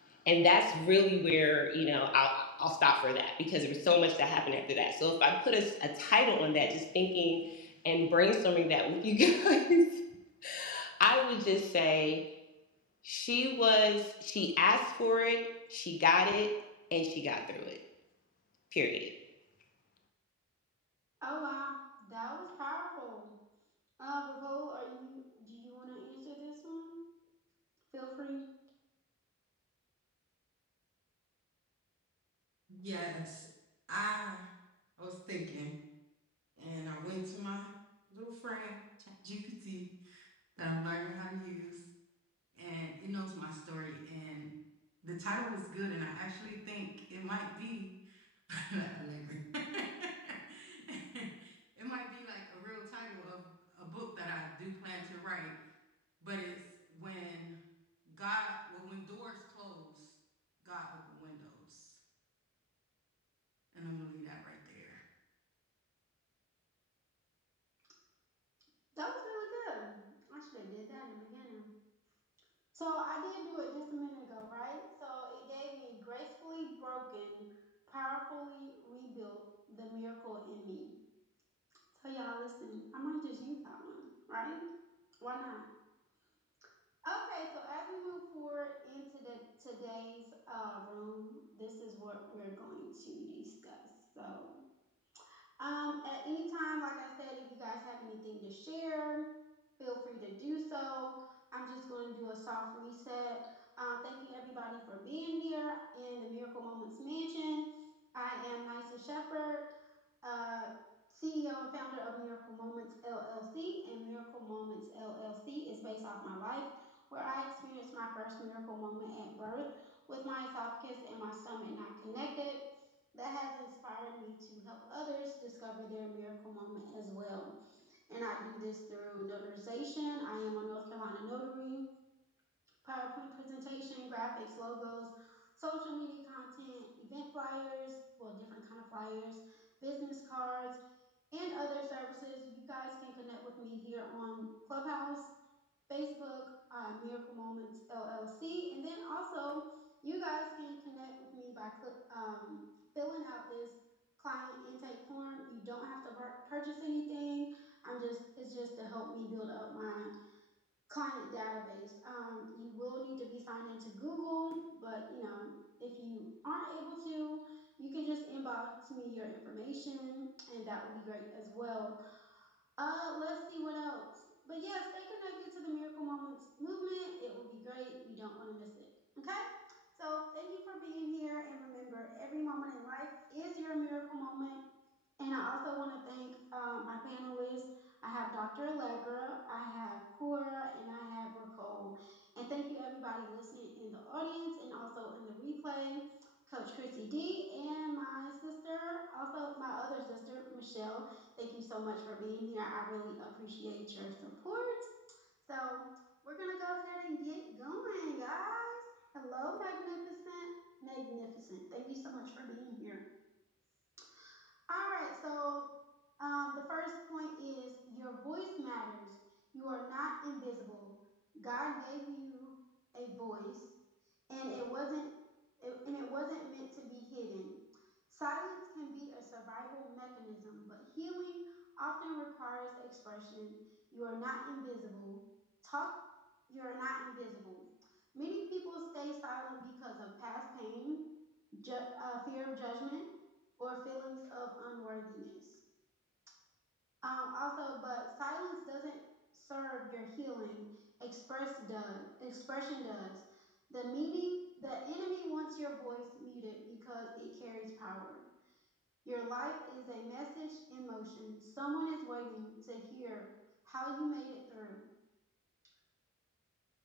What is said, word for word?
And that's really where, you know, I'll, I'll stop for that because there was so much that happened after that. So if I put a, a title on that, just thinking and brainstorming that with you guys, I would just say she was, she asked for it, she got it, and she got through it. Period. Oh wow, that was powerful. Uh, Nicole, are you? Do you want to answer this one? Feel free. Yes, I I was thinking, and I went to my little friend, ChatGPT, that I'm learning how to use, and it knows my story. And the title was good, and I actually think it might be Allegra. It might be like a real title of a book that I do plan to write, but it's when God, well, when doors close, God open windows. And I'm gonna leave that right there. That was really good. I should have did that in the beginning. So I did do it just a minute ago, right? So it gave me gracefully broken, powerfully rebuilt the miracle in me. So y'all listen, I might just use that one, right? Why not? Okay, so as we move forward into the today's uh, room, this is what we're going to discuss. So, um, at any time, like I said, if you guys have anything to share, feel free to do so. I'm just going to do a soft reset. Uh, thank you everybody for being here in the Miracle Moments Mansion. I am Nysa Shepherd, uh, C E O and founder of Miracle Moments L L C, and Miracle Moments L L C is based off my life, where I experienced my first miracle moment at birth with my esophagus and my stomach not connected. That has inspired me to help others discover their miracle moment as well. And I do this through notarization. I am a North Carolina notary, PowerPoint presentation, graphics, logos, social media content, event flyers, well, different kind of flyers, business cards, and other services. You guys can connect with me here on Clubhouse, Facebook, uh, Miracle Moments L L C, and then also you guys can connect with me by cl- um, filling out this client intake form. You don't have to pur- purchase anything. I'm just it's just to help me build up my client database. Um, you will need to be signed into Google, but you know, if you aren't able to, you can just inbox me your information, and that would be great as well. Uh, let's see what else. But yeah, stay connected to the Miracle Moments movement. It will be great. You don't want to miss it. Okay? So thank you for being here. And remember, every moment in life is your miracle moment. And I also want to thank uh, my panelists. I have Doctor Allegra, I have Cora, and I have Ricole. And thank you everybody listening in the audience and also in the replay. Coach Chrissy D and my sister, also my other sister, Michelle. Thank you so much for being here. I really appreciate your support. So we're going to go ahead and get going, guys. Hello, Magnificent. Magnificent. Thank you so much for being here. All right, so um, the first point is your voice matters. You are not invisible. God gave you a voice, and it wasn't it, and it wasn't meant to be hidden. Silence can be a survival mechanism, but healing often requires expression. You are not invisible. Talk. You are not invisible. Many people stay silent because of past pain, ju- uh, fear of judgment, or feelings of unworthiness. Um, also, but silence doesn't serve your healing. Express does. Expression does. The meaning, the enemy wants your voice muted because it carries power. Your life is a message in motion. Someone is waiting to hear how you made it through.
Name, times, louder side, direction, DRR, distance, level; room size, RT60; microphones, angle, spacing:
voice 1, 0.3-9.9 10.4-12.2 13.0-15.4 15.7-16.5 16.9-17.8 18.7-19.1, left 3 dB, 40° left, 5 dB, 0.5 m, -29 dB
voice 2, 21.2-23.4 24.0-27.0 27.9-28.4 68.9-71.7 72.7-77.4 77.9-79.4 79.7-80.9 82.0-84.6 85.2-85.7 87.0-93.8 94.1-94.6 95.1-99.3 99.8-107.7 108.1-109.8 110.2-110.7 111.1-122.6 123.1-131.8 132.8-140.8 141.3-145.2 145.9-146.4 146.7-149.6 150.0-152.6 152.9-153.7 154.2-160.4 160.9-165.5 165.8-172.5 172.8-174.1 174.4-178.8 179.2-179.5 180.0-184.6 185.2-196.0 196.5-204.8 205.1-205.2 205.5-205.9 206.2-208.8 209.1-210.5 210.8-213.0 214.1-215.7 216.2-219.1 219.5-220.9 221.3-222.5 222.9-223.6 224.3-225.1 225.6-227.6 228.1-233.6 233.9-235.2 235.6-235.9 236.5-237.7 238.1-241.0 241.5-243.1 243.6-245.6 247.0-249.0 249.3-250.6 251.0-258.2 259.0-263.3 263.6-264.9, right 1 dB, 15° right, -4 dB, 1.4 m, -44 dB
voice 3, 32.7-33.5 33.9-34.5 35.0-35.7 36.6-37.7 38.1-38.8 39.2-40.3 40.6-41.8 42.5-44.5 45.0-55.5 56.2-56.6 56.9-57.6 58.1-60.1 60.7-61.9 63.7-65.0, right 1 dB, 85° right, -2 dB, 1.9 m, -43 dB
5.8 x 5.1 x 5.2 m, 0.96 s
head